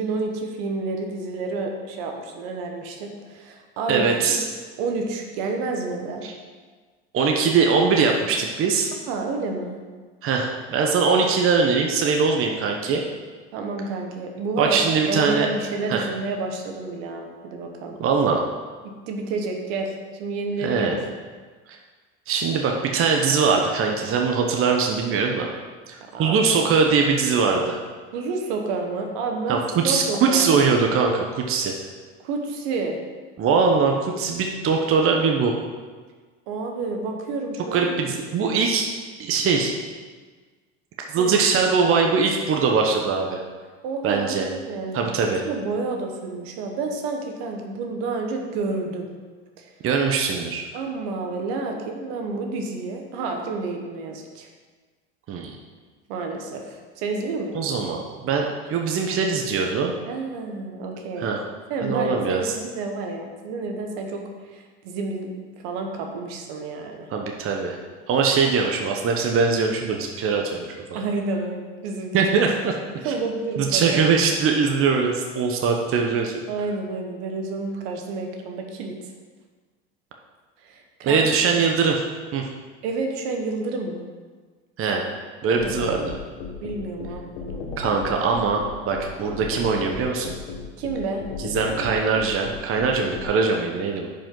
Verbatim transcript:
iki bin on iki filmleri, dizileri şey yapmıştın, önermiştin. Abi Evet. on üç gelmez mi be? on ikide on bir yapmıştık biz. Ha öyle mi? Heh, ben sana on ikiden önereyim. Sırayı bozmayayım kanki. Tamam kanki. Bu Bak var şimdi bir tane. bir şeyler Heh, düşünmeye başladım bile ha. Hadi bakalım. valla. Bitti bitecek gel. Şimdi yenileri He. ver. Şimdi bak bir tane dizi vardı kanki. Sen bunu hatırlar mısın bilmiyorum da. Huzur Aa, Sokağı diye bir dizi vardı. Huzur Sokağı mı? Abi ben Ha, futbol Kutsi, Kutsi sokağı. oynuyordu kanka. Kutsi. Kutsi. Valla Kutsi bir doktorlar bir bu. Abi bakıyorum. Çok garip bir dizi. Bu ilk şey. Kızılcık Şerbet vibe'ı ilk burada başladı abi. Oha Bence. öyle. Tabii tabii. Aslında bayağı da sürmüş ha. Ben sanki kanki bunu daha önce gördüm. Görmüşsündür. Ama ve lakin ben bu diziye hakim değilim ne yazık ki. Hmm. Maalesef. Sen izliyor O muydun? zaman ben yok bizimkiler izliyordu. Ha, okey. Ha, ben Sen var ya oradan sen biraz. de var ya. Sizin neden sen çok dizim falan kapmışsın yani. Tabii tabii. Ama şey diyormuşum aslında hepsini ben izliyormuşum da bizimkiler atıyormuşum falan. Aynen bizim gibi. Olabilir The bayağı. Çakır'ı işte izliyoruz on saatte bir. Aynen öyle. Televizyonun karşısında ekranda kilit. Eve Kanki düşen yıldırım. Hı. eve düşen yıldırım mı? He, böyle bir dizi vardı. Bilmiyorum abi. Kanka ama bak burada kim oynuyor biliyor musun? Kim be? Gizem Kaynarca. Kaynarca mıydı? Karaca mıydı? Neydi bu?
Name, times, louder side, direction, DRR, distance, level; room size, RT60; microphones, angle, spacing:
voice 1, 0.0-4.4 4.8-6.2 9.1-9.8 13.5-18.0 18.8-20.9 26.1-26.6 28.1-30.7 32.2-33.0 36.5-38.0 41.2-41.4 43.8-49.1 49.6-49.7 50.7-54.5 56.1-57.8 60.1-61.3 61.7-65.3 65.6-67.1 70.9-72.1 73.0-74.0 76.5-78.9 80.6-81.6 82.8-84.1 85.5-85.9 86.6-87.7 90.8-91.2, right 3 dB, 70° right, 3 dB, 1.4 m, -30 dB
voice 2, 3.9-4.4 6.2-6.3 7.1-8.9 10.2-13.0 14.6-15.5 15.9-16.1 18.0-18.4 20.6-21.0 21.7-21.8 22.3-25.5 25.9-27.8 29.5-31.7 33.4-35.6 37.7-38.9 39.2-39.7 41.1-43.4 44.0-44.5 44.9-45.4 49.8-50.7 55.3-55.6 57.5-59.9 61.2-61.4 61.8-62.6 67.1-67.8 68.1-71.0 72.1-72.7 73.0-73.1 73.6-76.4 81.0-82.0 82.3-82.5 84.8-85.0 85.4-86.2 87.8-90.3 91.4-94.1, right 5 dB, 45° right, 2 dB, 1.0 m, -22 dB
sound 1, 85.6-93.2, left 4 dB, 80° left, 1.6 m, -34 dB
10.5 x 5.3 x 3.9 m, 1.4 s
supercardioid pair, 95°, 32 cm